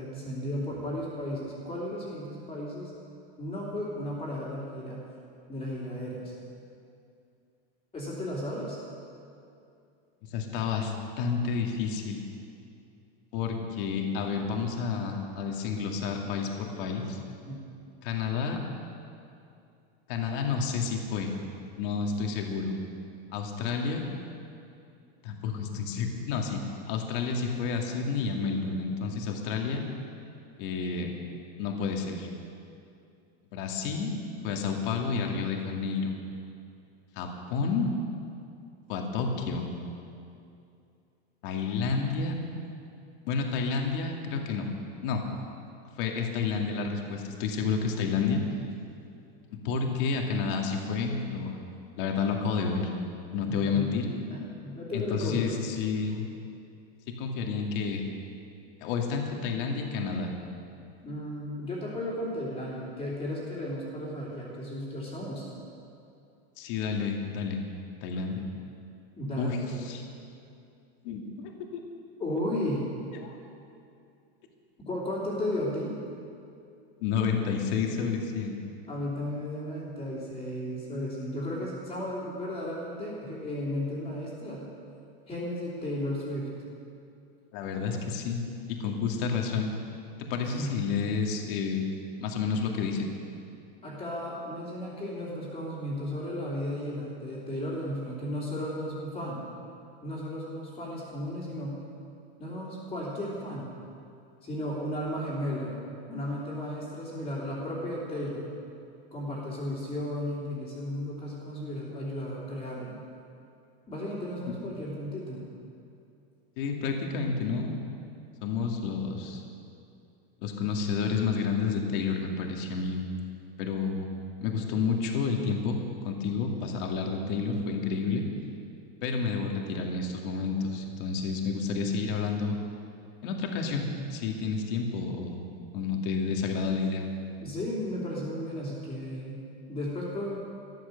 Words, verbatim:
extendida por varios países. ¿Cuál de los siguientes países no fue una parada de la gira de la gira de Eras? ¿Esta te la sabes? Esa está bastante difícil porque, a ver, vamos a, a desenglosar país por país. Canadá, Canadá no sé si fue, no estoy seguro. Australia, tampoco estoy seguro. No, sí, Australia sí fue a Sydney y a Melbourne. Entonces Australia eh, no puede ser. Brasil fue a Sao Paulo y a Río de Janeiro. Japón fue a Tokio. Tailandia, bueno, Tailandia creo que no. No, fue, es Tailandia la respuesta. Estoy seguro que es Tailandia. Porque a Canadá sí fue. Lo, la verdad lo acabo de ver. No te voy a mentir. No te Entonces preocupes. sí, sí confiaría en que o está entre Tailandia y Canadá. Mm, yo te apoyo con Tailandia. ¿Qué quieres que leemos para saber ya qué Swifter somos? Sí, dale, dale. Tailandia. Uy, Dale, entonces. Uy, ¿cu- ¿cuánto te dio a ti? noventa y seis sobre cien. A mí también me dio noventa y seis sobre cien. Yo creo que somos verdaderamente eh, mentes maestras. Genios de Taylor Swift. La verdad es que sí. Y con justa razón. ¿Te parece si lees eh, más o menos lo que dice? Acá menciona que nuestros conocimientos sobre la vida y el arte de Taylor demuestran que no solo es un fan, no solo somos fans comunes, sino no somos cualquier fan, sino un alma gemela, una mente maestra similar a la propia de Taylor. Comparte su visión y entiende el mundo casi como si hubiera ayudado a crearlo. Básicamente no somos cualquier tontito. Sí, prácticamente no. Somos los, los conocedores más grandes de Taylor, me pareció a mí. Pero me gustó mucho el tiempo contigo. Pasar a hablar de Taylor fue increíble. Pero me debo retirar en estos momentos. Entonces me gustaría seguir hablando en otra ocasión, si tienes tiempo o, o no te desagrada la idea. Sí, me parece muy bien, así que después podemos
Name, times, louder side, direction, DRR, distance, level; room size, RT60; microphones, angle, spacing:
voice 1, 0.0-2.9 3.4-5.0 5.5-6.3 7.9-8.8 17.4-17.6 53.7-53.9 54.3-55.6 61.0-65.5 69.2-69.9 72.2-72.9 74.8-75.9 78.9-84.7 85.3-86.5 90.4-90.8 93.8-99.4 100.0-101.8 102.4-103.7 104.4-105.8 106.1-108.5 109.1-113.0 113.9-115.4 137.4-140.4, left 1 dB, 15° left, -9 dB, 3.2 m, -34 dB
voice 2, 10.3-12.2 13.3-17.2 18.0-18.6 20.1-21.3 21.7-22.8 23.3-24.1 25.2-26.6 26.9-29.8 30.6-31.1 31.6-32.3 33.5-34.1 34.4-36.1 37.2-37.9 38.9-39.7 41.4-42.4 43.3-44.7 45.0-45.2 46.0-48.4 49.6-51.6 52.0-52.9 53.3-54.1 54.9-56.3 57.2-58.1 58.8-60.3 66.6-67.6 68.0-68.4 69.4-69.6 69.8-70.0 71.0-71.8 73.2-73.4 77.0-78.6 87.5-89.7 90.3-91.8 92.2-93.1 114.4-114.6 116.6-117.8 118.4-119.4 120.4-123.0 123.6-124.1 124.4-125.8 126.0-128.2 129.0-132.6 133.2-135.5 135.7-137.1, left 5 dB, 55° left, 2 dB, 2.2 m, -30 dB
14.0 x 12.0 x 6.9 m, 2.5 s
supercardioid pair, 145°, 32 cm